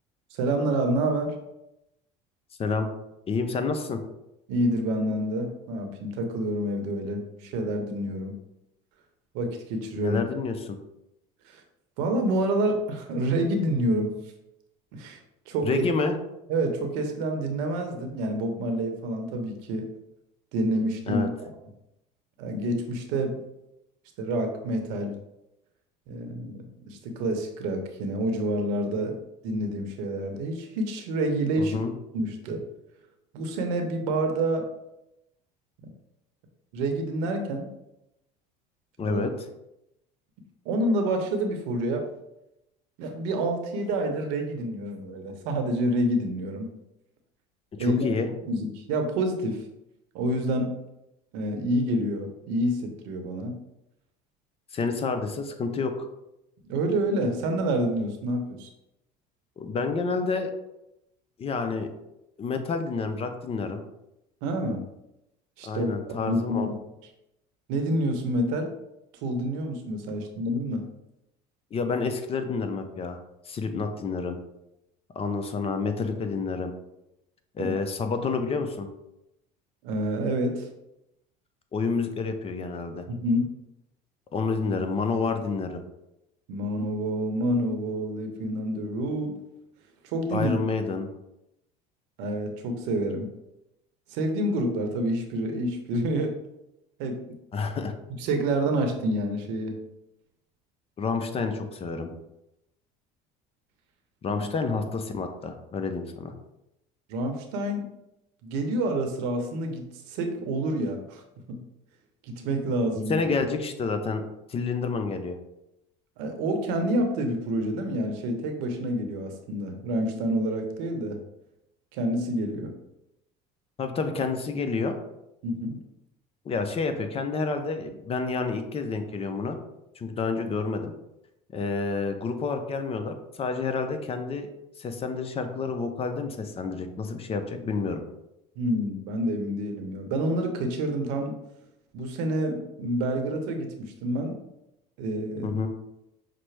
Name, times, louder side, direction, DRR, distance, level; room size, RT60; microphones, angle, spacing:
voice 1, 0.3-1.4 4.5-8.3 9.3-10.2 11.5-11.6 12.0-14.1 14.9-15.2 15.5-15.8 16.5-19.9 20.5-21.3 22.4-23.4 24.2-25.2 26.1-29.2 29.4-31.8 32.1-32.6 33.3-34.7 36.7-37.7 39.0-39.2 40.6-42.1 43.0-46.7 47.8-48.1 48.5-49.6 50.1-50.7 51.3-53.5 56.7-58.7 64.4-64.8 65.6-66.7 67.7-68.7 69.2-70.8 77.6-77.7 79.8-80.7 83.1-83.5 86.5-89.4 90.0-90.5 92.2-93.3 94.1-96.4 97.0-97.2 98.2-99.8 104.3-104.5 107.1-107.8 108.4-111.2 111.5-111.6 112.2-113.2 116.2-121.2 121.9-122.7 125.4-125.8 138.6-141.3 141.9-144.4 145.0-145.5, right 1 dB, 80° right, 4 dB, 0.8 m, -28 dB
voice 2, 3.3-4.0 10.0-10.8 15.6-16.2 21.1-21.3 31.6-31.9 39.0-39.3 47.8-48.3 54.7-56.1 59.6-60.5 61.4-61.9 62.4-63.8 65.6-66.7 71.7-73.2 73.5-74.4 75.2-76.7 77.5-78.9 81.7-83.0 84.3-85.8 90.3-91.1 97.5-97.9 101.0-102.1 104.2-106.3 113.1-114.2 114.5-115.4 123.8-124.9 126.5-129.6 130.0-130.9 131.5-134.5 134.8-138.0 145.4-145.7, left 4 dB, 30° left, 7 dB, 0.5 m, -29 dB
5.8 x 2.0 x 3.2 m, 0.87 s
supercardioid pair, 100°, 20 cm